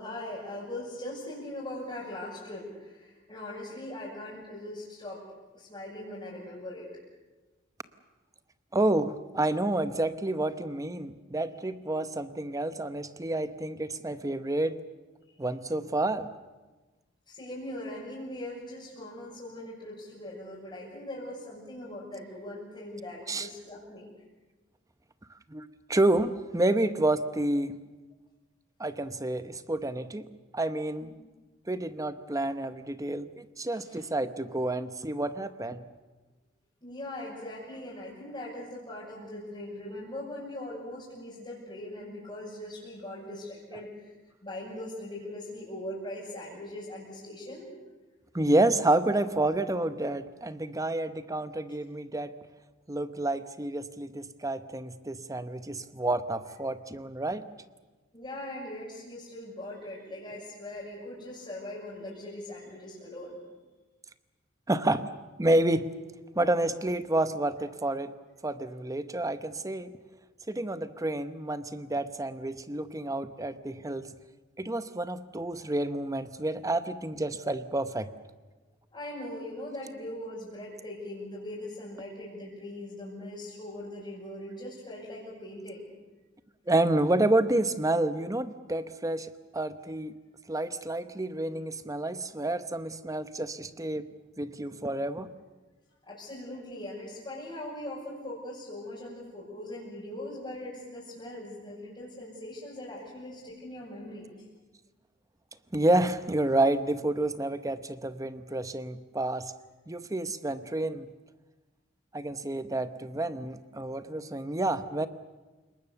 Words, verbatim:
Hi, I was just thinking about that last trip, and honestly, I can't resist stop smiling when I remember it. Oh, I know exactly what you mean. That trip was something else. Honestly, I think it's my favorite one so far. Same here. I mean, we have just gone on so many trips together, but I think there was something about that one thing that just struck me. True, maybe it was the, I can say, spontaneity. I mean, we did not plan every detail. We just decided to go and see what happened. Yeah, exactly. And I think that is the part of the thrill. Remember when we almost missed the train, and because just we got distracted buying those ridiculously overpriced sandwiches at the station? Yes, how could I forget about that? And the guy at the counter gave me that look like seriously, this guy thinks this sandwich is worth a fortune, right? Yeah, and yet you still bought it. Like, I swear, you could just survive on luxury sandwiches alone. Maybe, but honestly, it was worth it for it for the view later. I can say, sitting on the train, munching that sandwich, looking out at the hills, it was one of those rare moments where everything just felt perfect. I know, you know, that view was breathtaking. The way the sunlight hit the trees, the mist over the river, it just felt like a painting. And what about the smell? You know that fresh, earthy, slight, slightly raining smell. I swear, some smells just stay with you forever. Absolutely, and it's funny how we often focus so much on the photos and videos, but it's the smells, the little sensations that actually stick in your memory. Yeah, you're right. The photos never capture the wind brushing past your face when train. I can say that when uh, what was saying. Yeah, when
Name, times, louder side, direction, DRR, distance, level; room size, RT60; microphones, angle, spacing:
voice 1, 0.0-5.2 5.5-6.9 17.3-24.0 31.0-31.1 33.7-34.1 36.8-44.1 44.4-47.7 58.1-63.4 78.9-85.9 96.1-104.3, left 1 dB, 25° left, -9 dB, 6.7 m, -40 dB
voice 2, 8.7-14.8 15.4-16.3 23.3-23.5 25.5-27.7 28.8-30.2 30.5-31.1 31.7-35.9 48.3-52.4 52.9-57.4 64.7-65.0 65.4-65.9 66.3-68.1 68.4-69.9 70.5-74.1 74.6-78.1 86.7-90.1 90.5-94.1 94.4-95.3 105.7-109.5 109.9-111.1 112.1-115.1, right 2 dB, 20° right, 11 dB, 0.9 m, -29 dB
29.0 x 19.5 x 6.9 m, 1.2 s
head